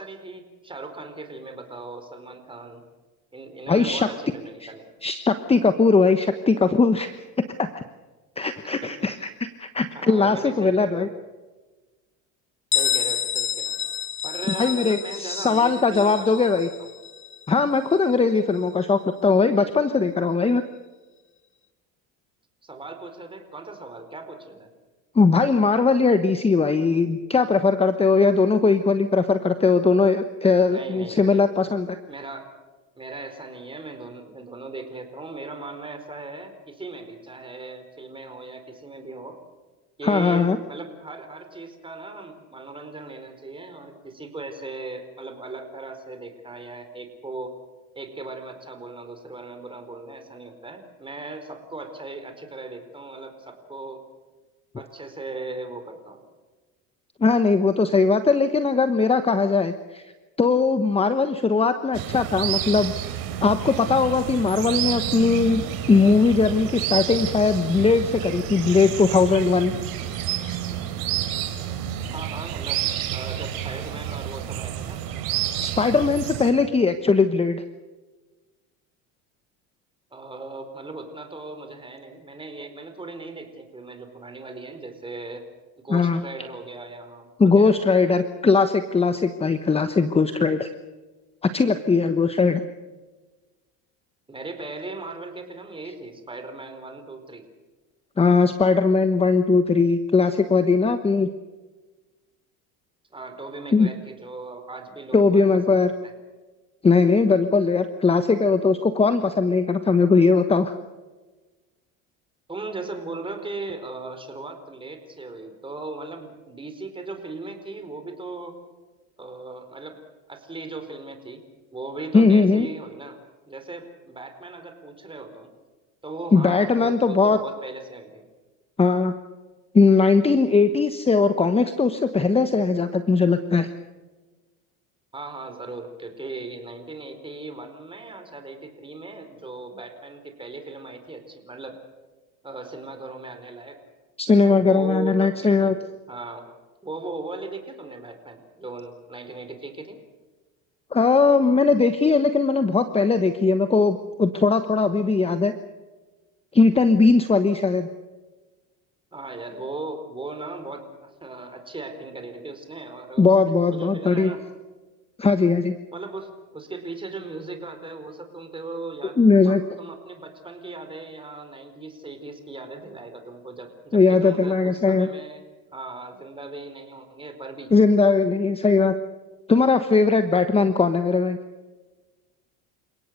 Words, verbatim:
सारी थी, शाहरुख खान की फ़िल्में बताओ, सलमान खान, इन इन्होंने भाई बहुत अच्छी शक्ति फ़िल्में निकाली। शक्ति कपूर भाई शक्ति कपूर हाँ, ये भी क्लासिक सही कह विलन रहे हो। भाई। सही कह रहे हो, सही कह रहे हो। भाई पर मेरे मतलब एक मैं ज़्यादा सवाल अंग्रेज़ी का फ़िल्मों जवाब का दोगे शौक भाई? रखता हूँ। हाँ मैं खुद अंग्रेजी फिल्मों का शौक रखता हूँ भाई, बचपन से देख रहा हूँ भाई मैं। सवाल पूछ रहे थे, कौन-सा सवाल? क्या पूछ रहे थे? भाई मार्वल या डीसी भाई, क्या प्रेफर करते हो, या दोनों को इक्वली प्रेफर करते हो, दोनों नहीं, नहीं, नहीं। सिमिलर पसंद है? मेरा मेरा ऐसा नहीं है, मैं दोनों मैं दोनों देख लेता हूँ। मेरा मानना ऐसा है, किसी में भी, चाहे फ़िल्में हो या किसी में भी हो, हाँ हाँ कि हाँ। मतलब हर हर चीज़ का ना हम मनोरंजन लेना चाहिए, और किसी को ऐसे मतलब अलग तरह से देखना, या एक को एक के बारे में अच्छा बोलना, दूसरे बारे में बुरा बोलना, ऐसा नहीं होता है। मैं सबको अच्छा ही अच्छी तरह देखता हूँ, मतलब सबको अच्छे से वो करता हूँ। हाँ नहीं वो तो सही बात है, लेकिन अगर मेरा कहा जाए तो मार्वल शुरुआत में अच्छा था। मतलब आपको पता होगा कि मार्वल ने अपनी मूवी जर्नी की स्टार्टिंग शायद ब्लेड से करी थी, ब्लेड टू थाउज़ेंड वन। हाँ, हाँ, मतलब अ, जब स्पाइडरमैन और वो सब आए थे ना? स्पाइडरमैन से पहले की एक्चुअली ब्लेड। अ, मतलब उतना तो मुझे है नहीं। मैंने ये मैंने थोड़ी नहीं देखी है फिल्में जो पुरानी वाली हैं, जैसे गोस्ट हाँ राइडर हो गया या वगैरह गोस्ट वगैरह। राइडर क्लासिक क्लासिक भाई क्लासिक, गोस्ट राइडर अच्छी लगती है गोस्ट राइडर। मेरी पहली मार्वल की फिल्म यही थी, स्पाइडरमैन वन टू थ्री। हाँ Spiderman one two three classic वाली ना अपनी। हाँ, टोबी मैguire की, जो आज भी लोग टोबी बहुत पसंद मैguire। करते हैं। नहीं नहीं बिल्कुल यार क्लासिक है वो तो, उसको कौन पसंद नहीं करता, मेरे को ये बताओ। तुम जैसे बोल रहे हो कि अ, शुरुआत लेट से हुई, तो मतलब डीसी के जो फिल्में थी वो भी तो अ, मतलब असली जो फिल्में थी वो भी तो हम्म लेट हम्म से हम्म। ही हुई ना। जैसे बैटमैन अगर पूछ रहे हो तुम, तो वो हाँ, वो बैटमैन तो वो तो बहुत, बहुत पहले से आई थी। हाँ नाइनटीन एटीज़ से, और कॉमिक्स तो उससे पहले से है जहाँ तक मुझे लगता है। हाँ, हाँ, जरूर, क्योंकि नाइनटीन एटी वन में या शायद एटी थ्री में जो बैटमैन की पहली फिल्म आई थी अच्छी, मतलब अ, सिनेमाघरों में आने लायक, तो सिनेमाघरों में आने वो लायक, तब की सही थी। बात। हाँ, वो वो वो वाली देखी है तुमने, बैटमैन जो नाइनटीन एटी थ्री की थी? आ, मैंने देखी है लेकिन मैंने बहुत पहले देखी है, मेरे को थोड़ा थोड़ा अभी भी याद है। कीटन बीन्स वाली शायद। हाँ यार, वो वो ना बहुत अ, अच्छी एक्टिंग करी थी उसने, और बहुत उसके वो बहुत जो बहुत विलन है बड़ी। ना, हाँ जी हाँ जी। मतलब उस उसके पीछे जो म्यूजिक आता है वो सब तुमको वो याद, अब म्यूजिक। तुम अपने बचपन की यादें या नाइनटीज से एटीज की यादें दिलाएगा तुमको, जब जबकि याद है तुम मतलब उस समय तो, में हाँ जिंदा भी नहीं होंगे पर भी। जिंदा भी नहीं, सही बात। तुम्हारा फेवरेट बैटमैन कौन है मेरे भाई?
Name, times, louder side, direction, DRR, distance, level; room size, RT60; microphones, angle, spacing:
voice 1, 0.0-2.8 3.3-4.9 8.6-9.3 9.9-11.1 12.7-13.7 14.2-16.9 22.6-24.7 30.7-31.4 32.1-32.5 33.0-39.4 40.0-47.5 47.9-54.0 54.8-56.2 72.1-75.0 80.1-85.4 85.8-87.7 94.3-97.5 103.1-106.1 112.5-118.6 119.2-120.0 120.3-123.2 123.4-125.5 126.0-128.2 135.1-141.8 142.4-143.8 144.5-145.8 146.1-146.4 146.8-150.0 159.1-164.4 165.9-175.4 175.7-177.7, right 3 dB, 15° right, 6 dB, 4.6 m, -38 dB
voice 2, 3.7-4.1 4.6-4.7 5.0-7.2 7.6-7.8 8.4-11.1 14.6-16.7 17.5-20.6 25.1-32.0 40.0-40.6 57.2-60.0 60.4-62.9 63.4-65.6 65.9-69.7 75.6-77.6 85.9-86.2 87.4-90.7 91.4-92.6 98.2-101.3 103.7-103.9 105.1-105.9 106.8-110.7 122.1-122.7 126.3-127.4 128.8-129.2 129.7-133.7 144.2-145.7 150.9-155.5 156.5-157.9 163.2-164.3 165.2-165.7 169.2-169.6 173.9-175.1 177.7-179.0 179.5-181.4, left 4 dB, 15° left, 10 dB, 1.1 m, -19 dB
Bell, 12.7-18.2, left 8 dB, 30° left, 1.2 m, -29 dB
sound 1, 61.9-76.5, right 11 dB, 60° right, 4.6 m, -29 dB
29.5 x 17.5 x 6.7 m, 1.3 s
supercardioid pair, 105°, 38 cm